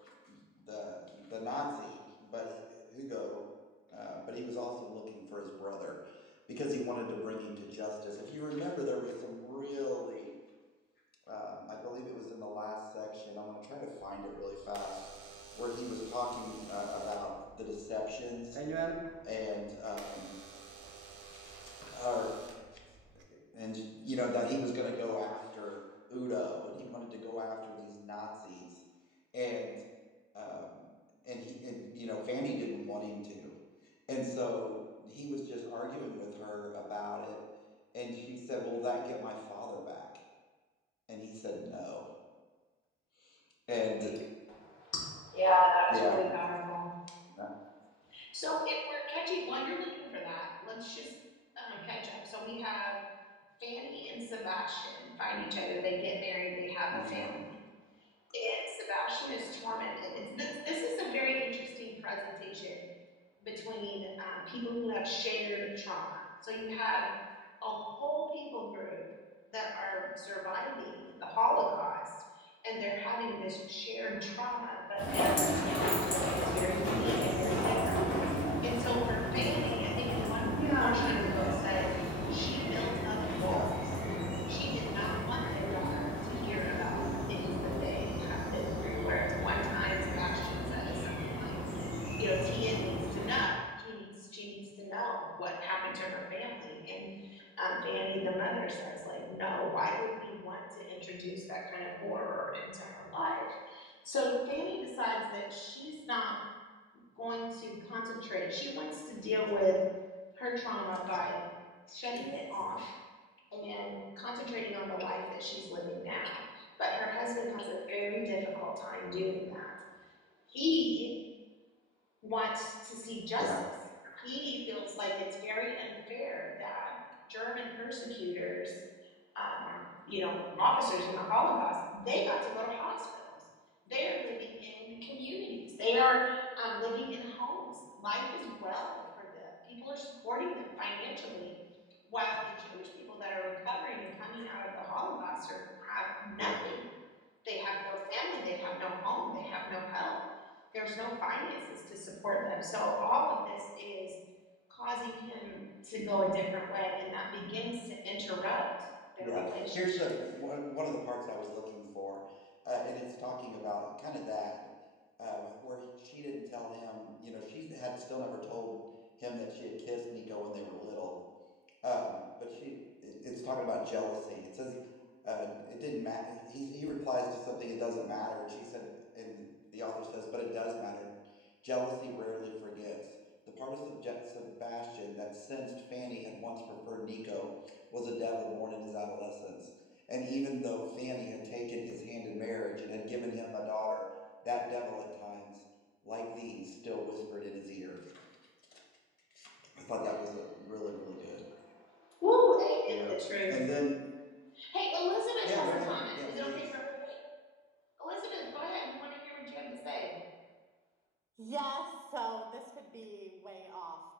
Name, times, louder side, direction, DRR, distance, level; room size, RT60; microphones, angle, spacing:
voice 1, 0.0-3.4 3.9-10.3 11.3-15.1 15.5-18.6 19.2-20.3 21.4-22.6 23.5-25.8 26.1-28.8 29.3-29.8 30.3-30.9 31.2-33.5 34.1-37.4 37.9-40.1 41.1-42.0 43.2-43.4 43.7-44.2 45.9-46.3 47.3-47.5 56.9-57.3 82.8-82.9 83.4-83.7 112.0-112.3 123.4-123.6 124.0-124.2 138.7-138.8 146.4-146.6 159.2-164.7 165.2-168.8 169.2-171.2 171.8-174.8 175.2-178.9 179.1-179.4 179.7-181.1 181.4-183.1 183.5-189.7 190.1-194.1 194.4-195.6 196.0-198.2 198.7-198.8 199.3-201.6 202.9-203.1 203.5-204.0 205.4-206.6, left 2 dB, 50° left, 0 dB, 0.7 m, -39 dB
Door / Alarm, 14.0-23.2, right 5 dB, 70° right, 0.5 m, -47 dB
voice 2, 44.6-46.9 48.1-51.1 51.6-53.0 53.6-57.6 58.3-62.8 63.4-67.1 67.6-69.1 69.5-72.0 72.4-80.5 80.8-81.9 82.3-83.7 84.5-91.6 92.2-106.4 107.2-109.8 110.4-111.5 111.9-112.9 113.5-116.4 116.8-119.7 120.5-121.1 122.2-123.7 124.2-126.9 127.3-128.7 129.3-133.4 133.9-141.5 142.1-146.8 147.4-150.2 150.7-154.1 154.7-158.9 159.2-160.0 202.2-203.5 204.5-207.2 208.0-210.2, left 1 dB, 85° left, -3 dB, 0.9 m, -36 dB
sound 1, 75.0-93.4, equal, 70° left, 1.3 m, -34 dB
voice 3, 211.4-214.0, right 2 dB, 15° right, 3 dB, 0.4 m, -41 dB
3.1 x 2.2 x 3.6 m, 1.3 s
cardioid pair, 90°, 20 cm